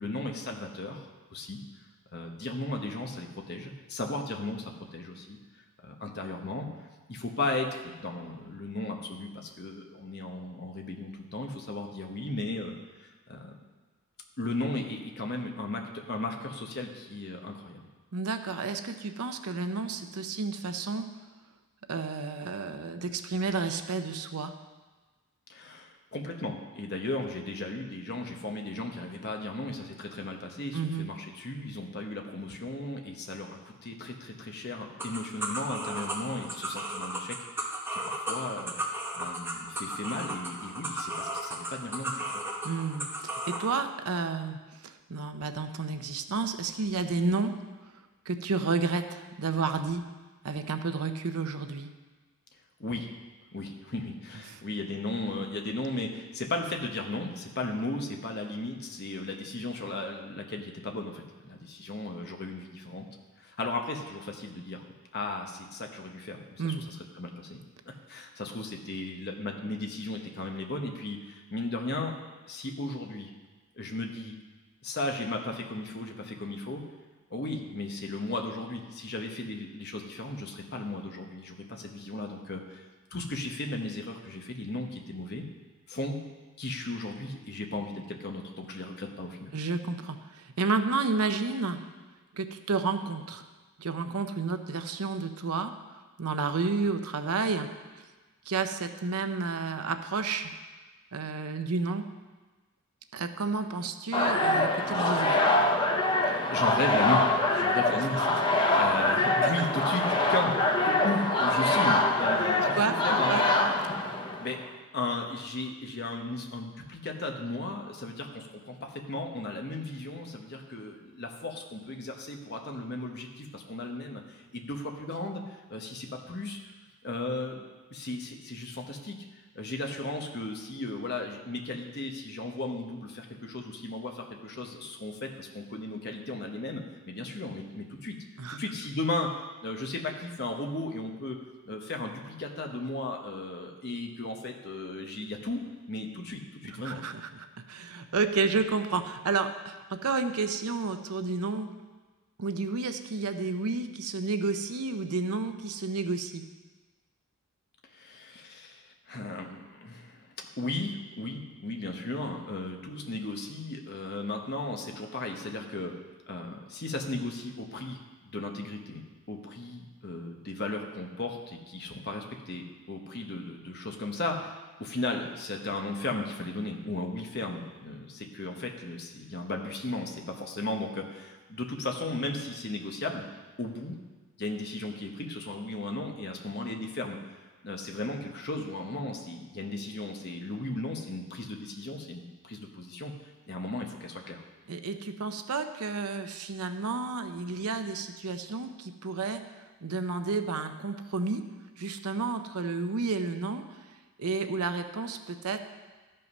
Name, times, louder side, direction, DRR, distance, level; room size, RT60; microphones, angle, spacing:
voice 1, 0.0-1.6 2.1-5.4 5.8-6.7 7.1-12.7 13.3-13.5 14.4-17.8 25.5-38.8 39.1-42.1 52.8-53.1 53.5-63.1 63.4-64.8 65.1-67.6 68.1-72.1 72.5-73.3 73.8-74.3 74.8-76.8 77.3-85.4 85.9-86.2 86.6-89.5 106.3-110.0 110.3-113.3 114.4-114.6 114.9-126.6 127.0-127.6 127.9-129.2 129.5-138.2 138.5-139.3 139.6-141.4 141.7-145.6 145.9-147.0 157.9-166.0 166.3-168.0 168.3-183.2 183.6-184.0 184.4-187.4 187.6-193.1 193.5-194.4, left 2 dB, 45° left, 3 dB, 1.0 m, -36 dB
voice 2, 18.1-21.1 21.9-24.5 30.7-31.0 42.6-44.6 44.8-47.5 48.3-50.0 50.4-51.9 66.6-66.9 89.5-91.8 92.3-93.4 93.8-97.7 98.5-100.5 101.1-102.1 103.1-105.4 107.6-107.7 108.0-108.4 109.4-109.7 112.6-113.4 138.4-138.6 146.8-151.7 152.4-156.4 194.7-199.4 199.8-201.4 201.8-203.8 204.2-205.6, right 4 dB, 85° right, 8 dB, 0.7 m, -31 dB
sound 1, 35.0-43.7, right 1 dB, 10° right, 1.0 m, -35 dB
sound 2, 104.1-114.6, left 2 dB, 20° left, 0.6 m, -25 dB
13.0 x 5.5 x 5.4 m, 1.3 s
head